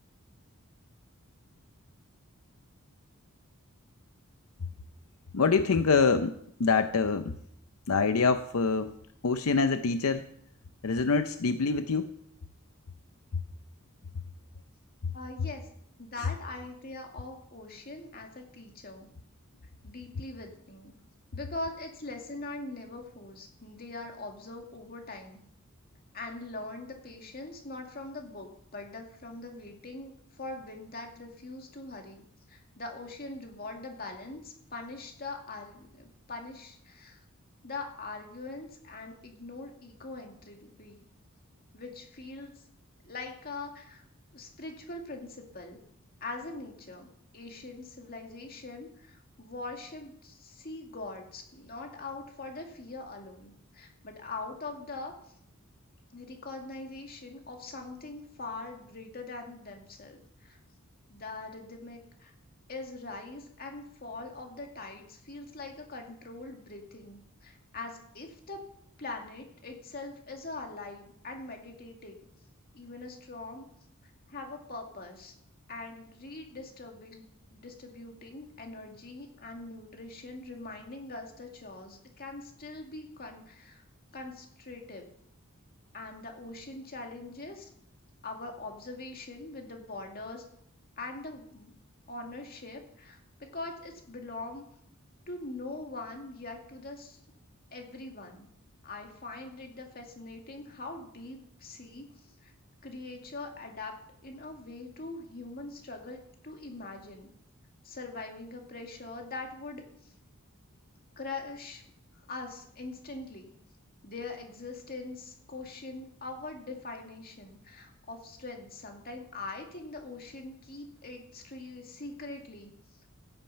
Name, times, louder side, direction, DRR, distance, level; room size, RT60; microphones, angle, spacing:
voice 1, 5.3-7.4 7.9-8.9 9.2-10.2 10.8-12.1 13.3-13.4 15.0-15.1 16.2-16.3, left 4 dB, 80° left, 10 dB, 0.6 m, -25 dB
voice 2, 15.1-15.6 16.0-19.1 19.8-20.9 21.3-25.4 26.1-32.2 32.5-37.2 37.6-41.0 41.7-42.6 43.0-44.0 44.3-45.8 46.2-55.2 56.1-60.6 61.1-62.3 62.7-68.6 69.0-72.3 72.7-73.7 74.3-75.3 75.7-77.2 77.5-83.8 84.1-85.1 85.9-87.7 88.2-90.4 91.0-91.7 92.1-94.6 95.3-97.2 97.7-98.5 98.8-102.0 102.4-102.5 102.8-103.9 104.2-107.3 107.8-110.1 111.2-111.8 112.2-113.5 114.0-122.7, left 3 dB, 45° left, 2 dB, 2.3 m, -42 dB
15.5 x 8.9 x 5.8 m, 0.71 s
head